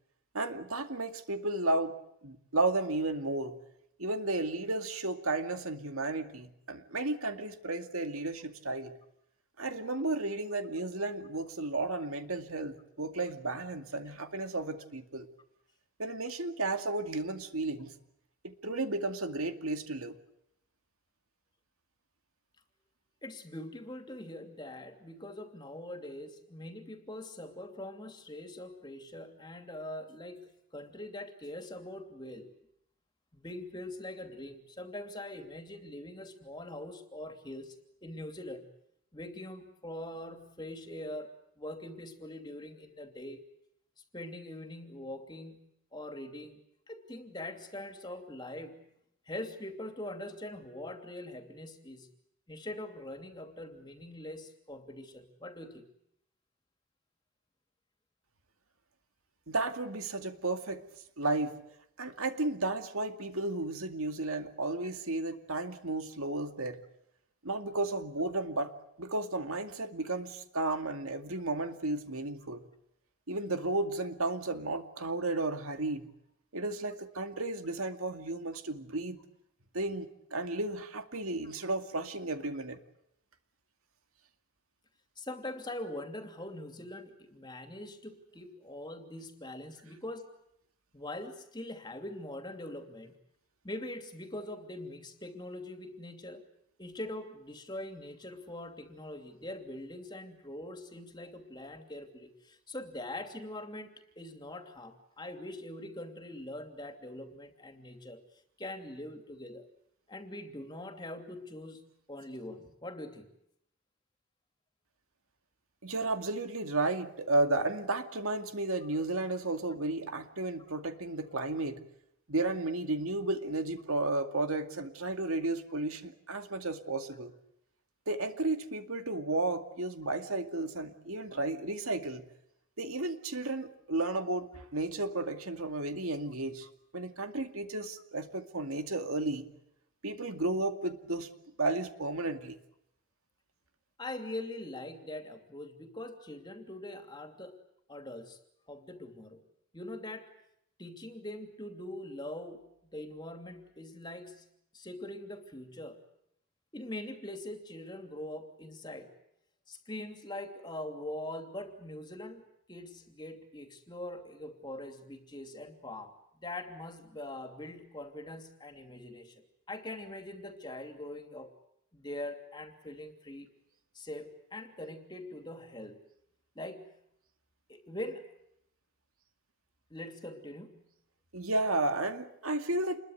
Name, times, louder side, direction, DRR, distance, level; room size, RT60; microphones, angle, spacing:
voice 1, 0.3-3.6 4.0-8.9 9.6-15.3 16.0-17.9 18.4-20.2 59.5-60.8 61.2-61.6 62.0-66.8 67.4-72.6 73.3-76.1 76.5-79.2 79.7-82.8 115.8-121.8 122.3-127.3 128.1-132.2 132.8-136.7 136.9-139.5 140.0-141.3 141.6-142.6 181.3-183.0, right 2 dB, 85° right, 7 dB, 2.4 m, -33 dB
voice 2, 23.2-32.5 33.3-37.7 38.0-38.6 39.1-41.3 41.6-43.4 44.1-46.6 46.9-48.8 49.3-52.1 52.5-55.8 85.2-90.3 90.9-93.2 93.6-96.4 96.8-108.2 108.6-109.7 110.1-113.3 144.0-147.6 147.9-148.4 148.7-149.4 149.7-150.3 150.8-154.5 154.7-156.0 156.7-159.1 159.7-171.5 171.9-173.5 173.9-176.0 176.5-176.9 177.7-178.2 179.9-180.9, left 1 dB, 20° left, 7 dB, 2.8 m, -43 dB
28.0 x 22.0 x 8.0 m, 0.77 s
head